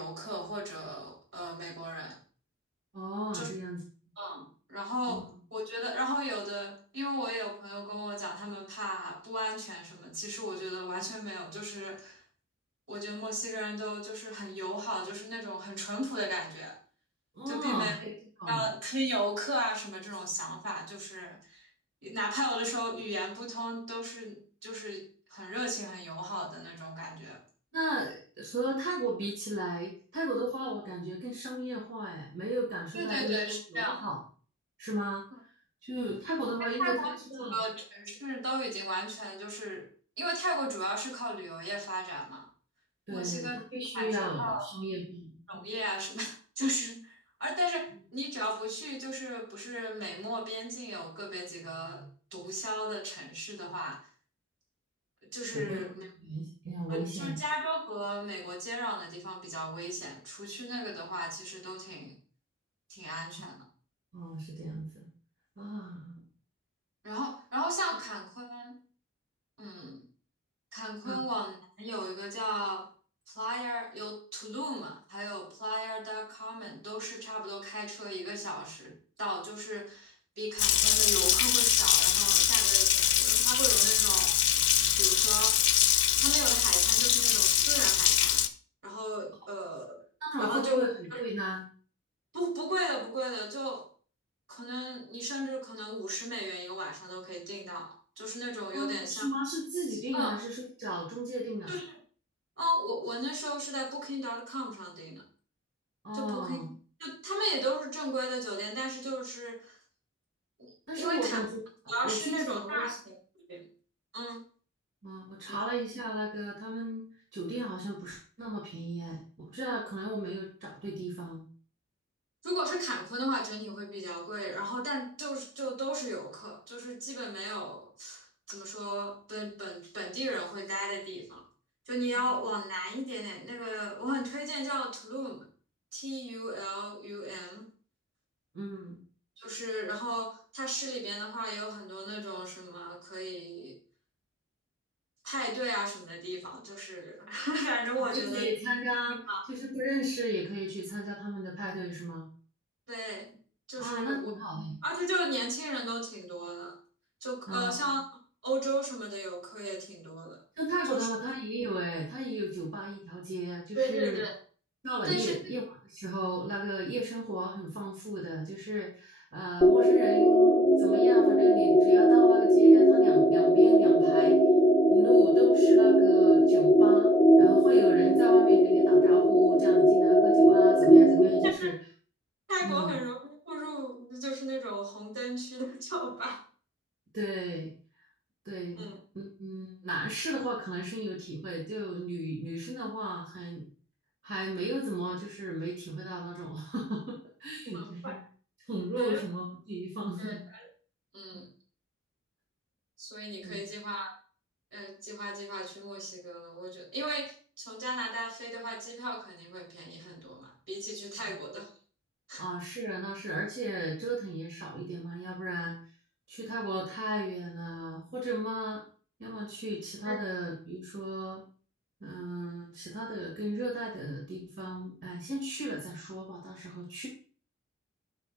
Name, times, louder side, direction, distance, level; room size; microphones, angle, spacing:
voice 1, 0.0-2.2 3.3-3.5 4.2-12.2 12.9-16.8 17.5-17.9 18.5-21.7 22.0-27.4 32.9-34.1 36.8-37.1 37.5-39.9 40.2-42.5 43.1-43.6 43.9-44.6 45.5-54.1 55.3-56.1 56.9-62.1 62.9-63.7 67.0-68.8 69.6-70.1 70.7-72.9 73.3-84.4 85.0-85.7 86.2-88.4 88.8-90.0 90.4-91.2 92.3-93.9 94.5-99.3 100.1-100.4 101.7-101.9 102.6-105.2 106.1-106.6 107.0-109.8 110.6-111.4 111.9-113.1 113.5-113.7 114.1-114.4 115.5-115.6 122.4-131.4 131.9-135.5 135.9-137.7 139.4-143.7 145.2-148.5 149.1-149.4 152.9-153.4 153.7-154.3 154.8-156.7 157.2-158.0 158.4-160.4 160.9-161.1 163.8-164.3 165.1-165.4 180.8-180.9 181.4-181.7 182.5-186.4 188.8-189.0 197.7-198.2 199.0-199.2 200.2-200.7 201.1-201.5 203.0-204.2 204.7-211.7 212.3-212.4 220.0-220.2, right 1 dB, 80° right, 3.6 m, -36 dB
voice 2, 2.9-3.8 5.1-5.2 17.3-18.1 18.4-18.6 27.7-34.2 34.8-35.2 35.8-37.6 43.1-45.7 55.5-57.4 64.1-65.1 65.6-66.2 71.0-71.2 90.2-91.6 98.7-101.8 106.0-106.7 110.9-111.6 112.0-112.9 115.0-121.4 138.5-139.0 148.0-149.2 149.5-152.3 153.8-154.8 157.5-157.9 160.6-164.2 164.8-174.4 174.9-181.7 182.6-182.9 187.1-187.7 188.4-188.9 189.1-193.7 194.2-198.2 198.7-200.4 201.3-201.4 203.4-203.6 211.2-211.3 212.4-215.7 216.3-218.8 219.2-221.4 222.0-227.1, right 1 dB, 60° right, 2.2 m, -36 dB
Water tap faucet, 80.6-88.5, left 11 dB, 65° left, 0.6 m, -24 dB
sound 1, 169.6-181.5, equal, 15° left, 0.6 m, -20 dB
12.0 x 5.7 x 2.5 m
head